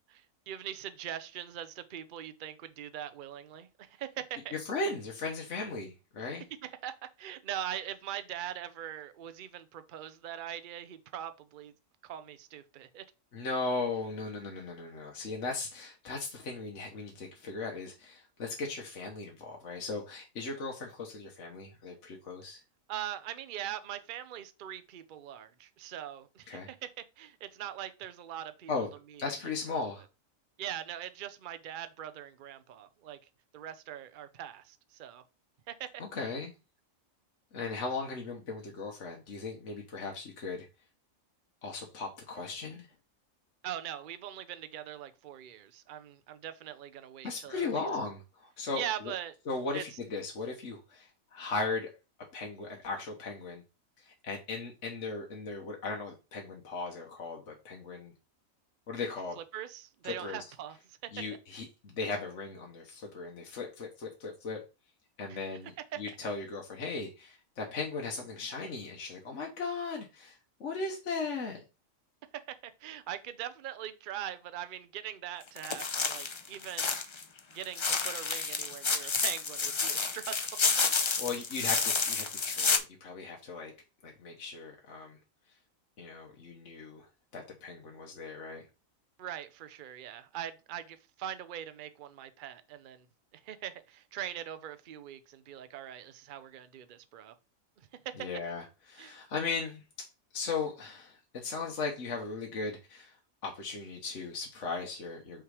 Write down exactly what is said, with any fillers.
Do you have any suggestions as to people you think would do that willingly? Your friends, your friends and family, right? Yeah. No, I, if my dad ever was even proposed that idea, he'd probably call me stupid. No, no, no, no, no, no, no, no. See, and that's that's the thing we ne- we need to figure out is let's get your family involved, right? So, is your girlfriend close with your family? Are they pretty close? Uh, I mean, yeah, my family's three people large, so Okay. it's not like there's a lot of people Oh, to meet that's and pretty get close small. with. Yeah, no, it's just my dad, brother, and grandpa. Like the rest are are past. So Okay. And how long have you been, been with your girlfriend? Do you think maybe perhaps you could also pop the question? Oh no, we've only been together like four years. I'm I'm definitely gonna wait That's till pretty at least. long. So, Yeah, wh- but so what if you it's did this? What if you hired a penguin, an actual penguin, and in in their in their what I don't know what penguin paws are called, but penguin, what are they called? flippers. They don't have Flippers. paws. You he they have a ring on their flipper, and they flip, flip, flip, flip, flip, and then you tell your girlfriend, "Hey, that penguin has something shiny," and she's like, "Oh my God, what is that?" I could definitely try, but I mean, getting that to happen, like even getting to put a ring anywhere near a penguin would be a struggle. Well, y- you'd have to you'd have to train it. You probably have to like like make sure um you know you knew that the penguin was there, right? Right, for sure. Yeah, I'd I'd g- find a way to make one my pet, and then train it over a few weeks, and be like, all right, this is how we're gonna do this, bro. Yeah. I mean, so it sounds like you have a really good opportunity to surprise your your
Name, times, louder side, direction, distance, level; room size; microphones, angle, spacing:
voice 1, 0.1-4.5 6.6-11.7 12.0-13.0 22.9-28.7 29.3-29.4 29.7-29.8 30.6-33.2 33.5-35.2 35.7-35.9 36.2-36.3 43.6-47.9 48.7-49.3 49.7-49.8 59.4-60.8 61.0-61.1 65.3-65.4 65.9-66.2 72.5-77.0 77.5-80.5 89.2-93.1 93.3-97.3 97.8-98.1 99.0-99.2, right 11 dB, 50° right, 0.7 m, -41 dB
voice 2, 4.5-6.5 13.3-22.6 26.5-26.7 28.7-28.9 29.2-30.0 36.1-36.5 37.5-40.7 41.6-42.9 47.2-49.1 49.5-51.9 52.3-53.6 54.0-58.1 58.9-59.4 60.0-60.4 61.1-64.6 65.2-65.7 66.0-71.6 80.9-83.7 84.0-85.2 86.0-87.1 87.3-88.6 98.2-100.1 100.3-103.1 103.4-105.4, left 4 dB, 65° left, 1.4 m, -37 dB
sound 1, 75.6-77.2 77.6-82.8, left 4 dB, 35° left, 0.4 m, -30 dB
5.7 x 3.7 x 4.8 m
omnidirectional pair, 1.4 m